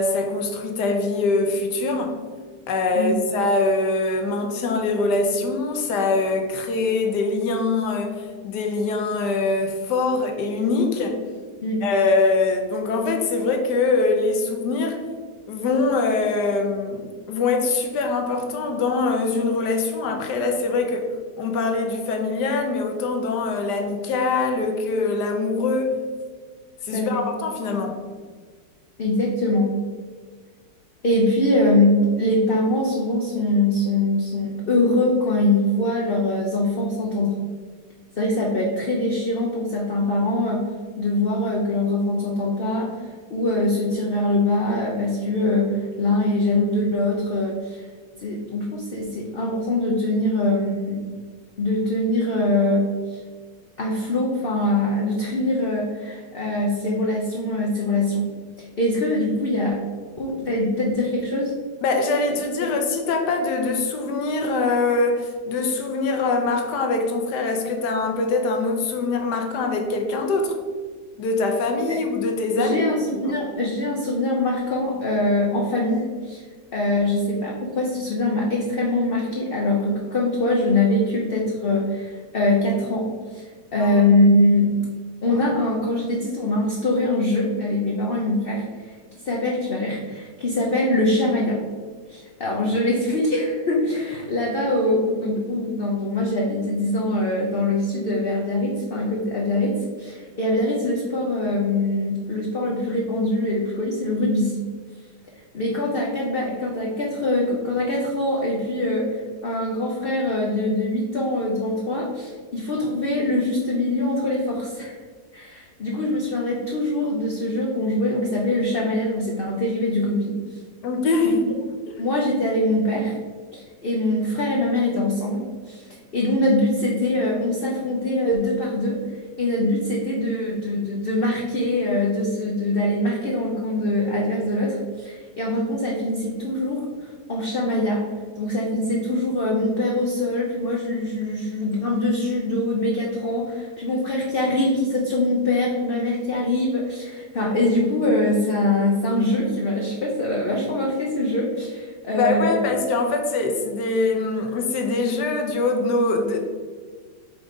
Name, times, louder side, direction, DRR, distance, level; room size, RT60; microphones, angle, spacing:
voice 1, 0.0-2.1 2.7-11.2 11.8-15.0 15.5-21.1 21.4-26.0 26.8-28.0 61.8-70.6 71.2-72.9 73.1-73.4 83.8-84.0 120.8-121.6 152.1-156.4, left 3 dB, 70° left, 4 dB, 1.3 m, -23 dB
voice 2, 26.9-27.2 29.0-29.7 31.0-37.3 38.2-40.6 41.0-42.9 43.3-47.9 48.2-51.0 51.6-53.2 53.8-58.3 58.6-59.8 60.2-61.5 62.6-62.7 71.9-72.0 72.6-76.4 76.7-83.1 83.3-84.7 85.2-88.9 89.2-91.6 92.1-99.7 100.0-104.6 105.5-115.0 115.3-120.3 122.0-123.2 123.5-125.9 126.1-138.0 138.4-152.6, left 1 dB, 55° left, -2 dB, 0.6 m, -23 dB
4.9 x 3.8 x 5.2 m, 1.6 s
omnidirectional pair, 1.9 m